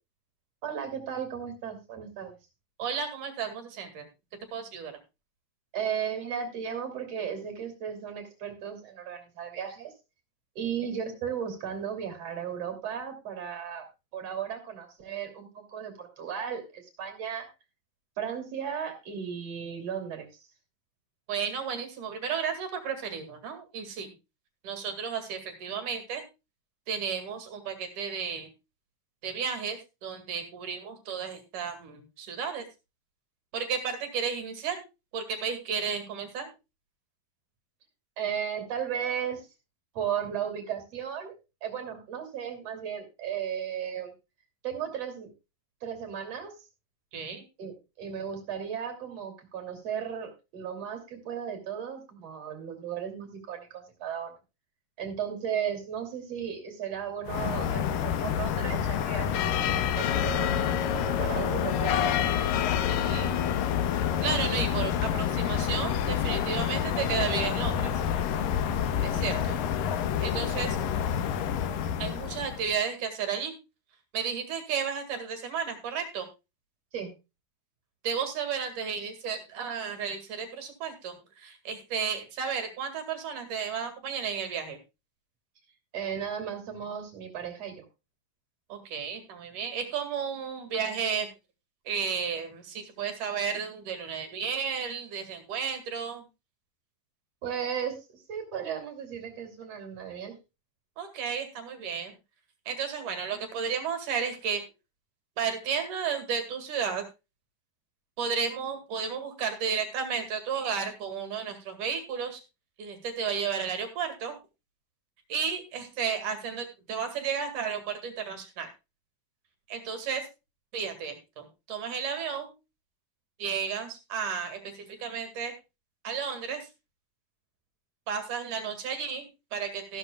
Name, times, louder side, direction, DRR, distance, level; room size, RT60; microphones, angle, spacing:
voice 1, 0.6-2.4 5.7-9.9 10.6-13.9 14.1-17.5 18.2-20.4 38.2-39.5 39.9-41.3 41.6-44.1 44.6-45.3 45.8-46.5 47.6-54.3 55.0-59.4 59.7-62.2 76.9-77.1 85.9-87.8 97.4-100.3, right 8 dB, 45° right, 5 dB, 3.7 m, -35 dB
voice 2, 2.8-4.1 4.5-4.9 21.3-24.1 24.6-26.2 26.9-28.5 29.2-32.7 33.5-34.8 35.1-36.5 47.1-47.4 62.9-63.4 64.2-67.9 69.0-69.6 70.2-70.8 72.0-73.6 74.1-76.3 78.0-84.8 88.7-91.3 91.9-96.2 101.0-102.1 102.7-104.6 105.4-107.0 108.2-112.4 112.8-114.4 115.3-118.7 119.7-120.3 120.7-122.5 123.4-125.5 126.0-126.7 128.1-130.0, right 6 dB, 65° right, 7 dB, 3.5 m, -33 dB
sound 1, 57.3-72.7, left 9 dB, 80° left, 2.7 m, -28 dB
15.0 x 12.5 x 2.3 m, 0.27 s
omnidirectional pair, 4.1 m